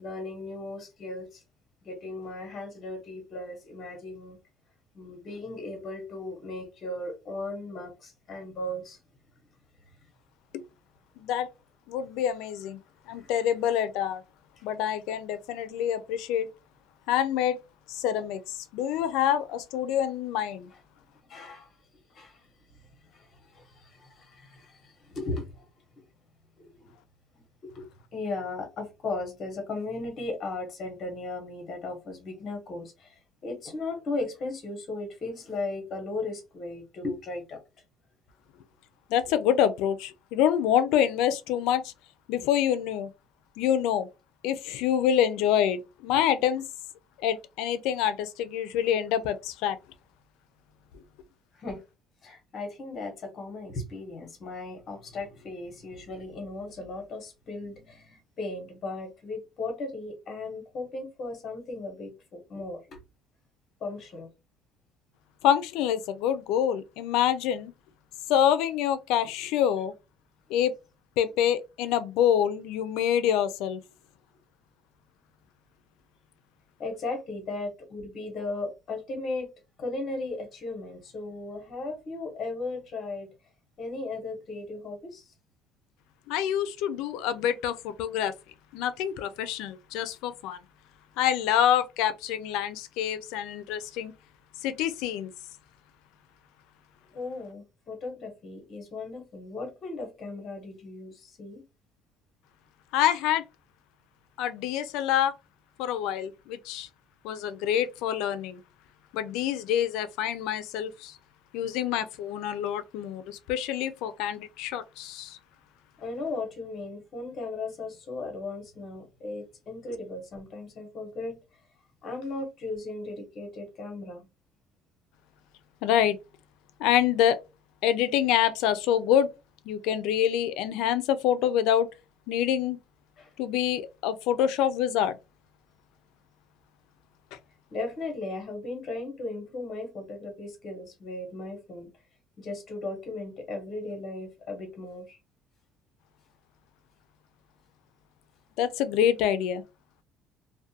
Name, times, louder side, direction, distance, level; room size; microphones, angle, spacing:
voice 1, 0.0-1.4 1.8-4.4 4.9-9.0 13.1-13.3 14.6-14.7 20.7-20.8 21.2-21.8 22.1-22.5 23.1-25.7 26.0-26.1 26.6-26.9 27.3-37.6 51.5-51.8 52.2-63.0 63.8-64.3 76.8-79.5 79.8-83.3 83.8-85.3 97.1-101.6 116.0-121.4 122.0-124.3 133.2-133.3 137.7-141.9 142.4-145.2, left 2 dB, 40° left, 0.9 m, -37 dB
voice 2, 11.2-11.5 11.9-12.8 13.1-14.2 14.6-16.5 17.1-17.6 17.9-20.7 39.1-41.9 42.3-43.1 43.6-44.1 44.4-46.7 47.2-49.8 65.4-67.7 68.3-69.9 70.5-70.7 71.2-73.8 86.3-88.3 88.7-90.6 91.2-94.1 94.6-95.3 102.9-103.4 104.4-105.3 105.8-106.9 107.2-108.6 109.1-111.1 111.5-115.4 125.8-126.2 126.8-127.4 127.8-129.3 129.7-131.9 132.3-132.8 133.4-135.2 148.6-149.6, left 10 dB, 85° left, 0.3 m, -26 dB
2.3 x 2.1 x 2.7 m
cardioid pair, 145°, 0 cm